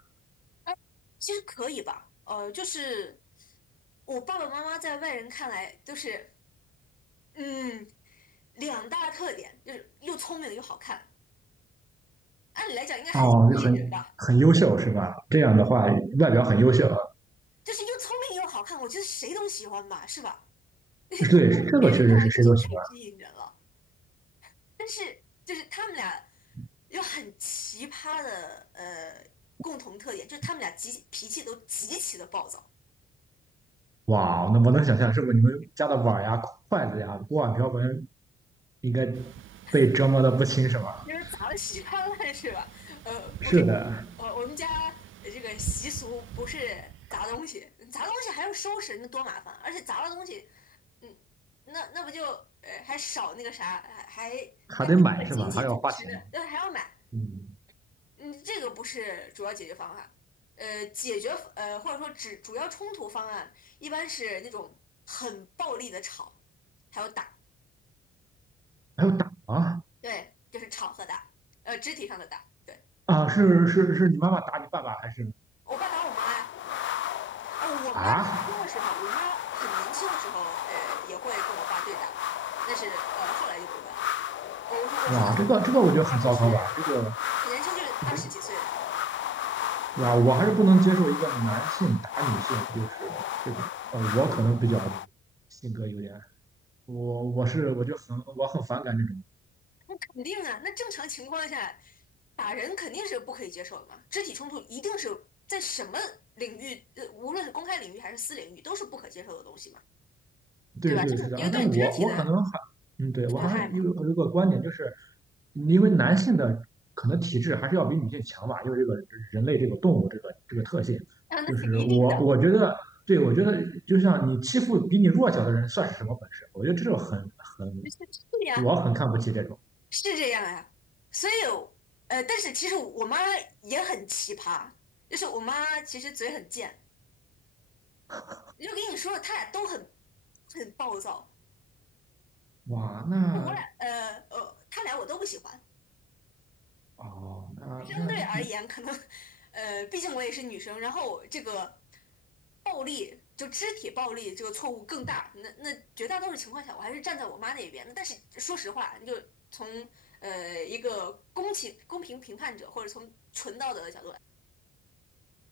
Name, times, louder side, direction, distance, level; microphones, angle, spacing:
voice 1, 1.2-3.5 4.1-6.3 7.3-7.9 8.2-8.3 8.5-11.1 12.5-14.1 17.6-20.4 21.1-21.3 21.8-23.5 24.4-24.5 24.8-25.2 25.5-26.3 26.9-29.3 29.6-32.7 41.1-43.7 44.2-50.8 51.0-51.2 51.7-54.5 54.8-57.0 58.2-60.1 60.6-64.7 65.1-66.3 66.9-67.4 70.0-71.3 71.6-72.8 75.7-76.5 77.4-82.2 82.7-84.0 84.7-85.5 86.3-86.7 87.4-88.9 99.9-101.9 102.4-109.8 110.9-112.3 113.4-113.8 121.3-122.2 127.8-128.7 129.9-130.7 131.1-131.7 132.1-134.7 135.1-136.8 138.6-139.9 140.5-141.3 143.3-145.6 147.8-151.8 152.6-164.2, left 6 dB, 45° left, 5.1 m, -35 dB
voice 2, 13.1-13.9 14.2-17.1 21.2-22.9 34.1-38.1 38.8-39.3 39.7-41.4 43.4-44.1 54.7-56.2 57.1-57.5 69.0-69.8 73.1-75.3 77.9-78.6 85.1-87.1 88.0-88.2 90.0-95.0 95.5-96.3 96.9-99.2 110.8-112.7 113.0-115.1 115.5-116.6 117.0-121.0 121.5-127.9 128.6-129.6 138.1-138.4 142.7-143.6 147.0-148.5, right 3 dB, 15° right, 0.7 m, -24 dB
sound 1, 39.1-47.4, right 13 dB, 80° right, 6.0 m, -43 dB
sound 2, 75.7-95.1, left 12 dB, 70° left, 1.5 m, -33 dB
cardioid pair, 90°, 20 cm